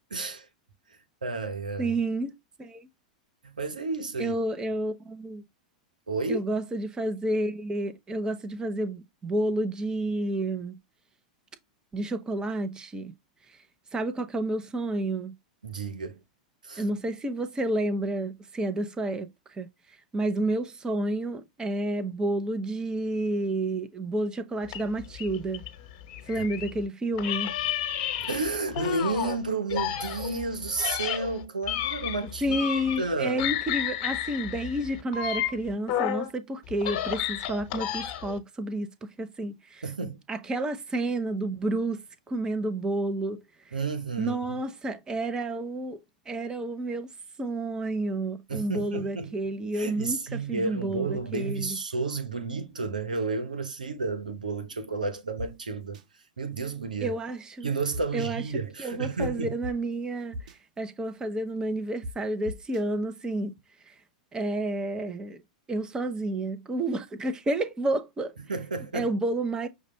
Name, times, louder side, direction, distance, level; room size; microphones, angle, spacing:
voice 1, 0.1-0.5 1.2-1.9 3.4-4.4 6.1-6.4 15.6-16.2 16.6-16.8 26.4-26.5 28.2-32.6 33.0-33.4 39.8-40.2 43.7-44.3 48.5-49.3 49.7-56.0 56.4-57.1 57.6-59.6 68.5-69.1, right 3 dB, 90° right, 1.1 m, -31 dB
voice 2, 1.8-2.3 2.6-2.9 4.2-5.4 6.3-10.8 11.9-13.1 13.9-15.3 16.8-19.7 20.1-25.6 26.3-27.5 32.4-39.8 40.3-42.0 42.3-43.4 44.2-47.1 47.4-51.8 57.0-57.7 58.1-58.4 58.8-60.4 60.8-63.5 63.9-64.0 64.3-65.4 65.7-68.3 68.9-69.7, right 1 dB, 20° right, 0.8 m, -30 dB
sound 1, 24.7-26.8 27.2-29.4 29.7-33.1 33.4-36.3 36.7-38.4, left 11 dB, 50° left, 1.1 m, -31 dB
sound 2, 55.4-55.5 55.9-56.0 57.9-58.3 59.2-59.3 59.6-59.7 60.3-60.5 62.0-62.1 62.4-62.8, equal, 70° right, 1.0 m, -36 dB
6.4 x 2.5 x 3.2 m
hypercardioid pair, 100°, 4 cm